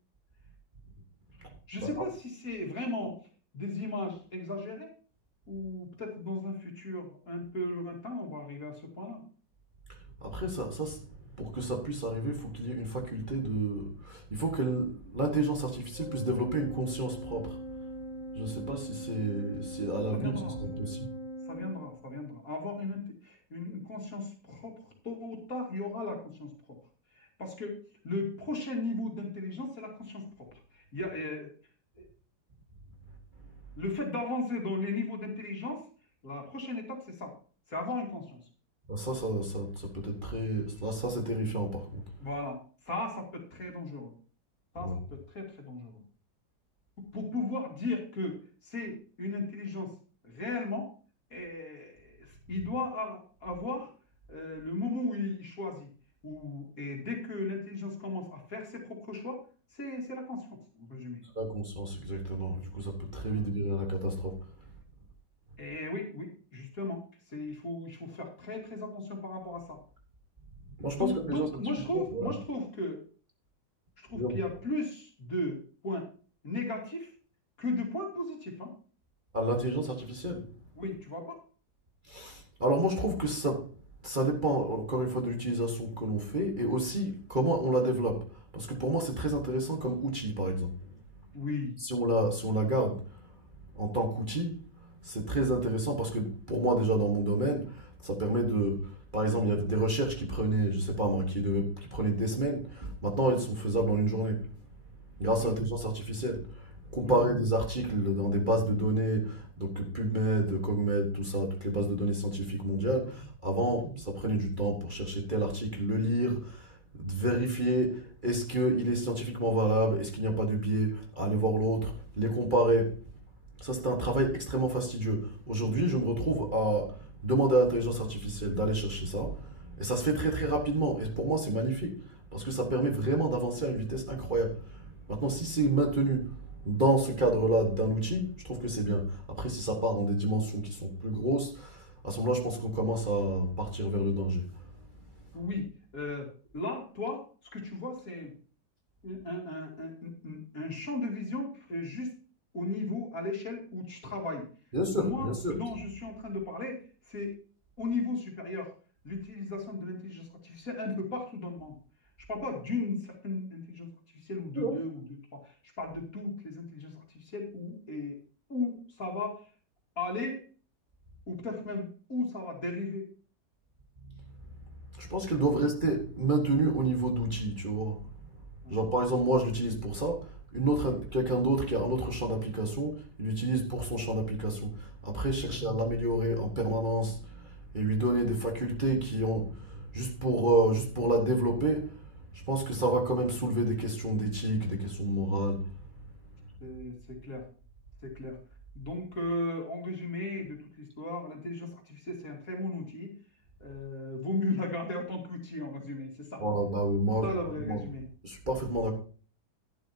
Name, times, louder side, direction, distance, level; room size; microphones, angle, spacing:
voice 1, 1.7-3.1 3.5-4.9 5.5-9.2 20.1-21.2 21.5-26.5 27.2-27.7 28.0-30.5 30.7-31.5 32.0-32.1 33.8-35.8 36.2-37.3 37.7-38.4 42.2-44.1 44.7-46.0 47.1-48.4 48.6-49.9 50.2-50.9 51.3-53.9 54.3-55.9 56.2-59.4 59.7-60.5 60.7-61.2 63.3-63.5 65.6-67.0 67.3-69.8 70.9-73.0 74.0-76.1 76.4-77.1 77.6-78.7 80.8-81.4 91.3-91.7 105.4-105.5 107.0-107.2 113.0-113.1 113.7-113.8 145.3-145.6 145.9-146.3 146.5-147.3 147.5-148.3 149.0-152.2 152.5-154.5 154.9-156.8 157.1-157.3 157.8-158.7 159.0-161.8 162.3-168.2 168.5-169.5 170.0-170.4 171.3-173.0 178.6-178.8 180.8-180.9 185.4-185.6 196.6-197.5 198.0-198.4 198.7-203.1 203.6-206.4 207.2-208.1, left 2 dB, 50° left, 2.7 m, -36 dB
voice 2, 9.9-11.0 11.4-17.6 18.3-21.1 38.9-42.0 44.8-44.9 61.3-64.4 70.8-71.5 71.9-72.3 74.1-74.4 79.3-80.5 82.1-83.7 84.0-90.9 91.8-93.2 93.7-104.5 105.2-123.0 123.6-144.5 154.7-155.6 164.5-164.8 175.0-178.1 178.7-195.7 206.4-207.3 207.6-207.8 208.2-208.9, right 1 dB, 30° right, 1.6 m, -29 dB
Organ, 16.0-22.5, right 1 dB, 25° left, 1.7 m, -41 dB
11.5 x 11.5 x 2.9 m
omnidirectional pair, 2.0 m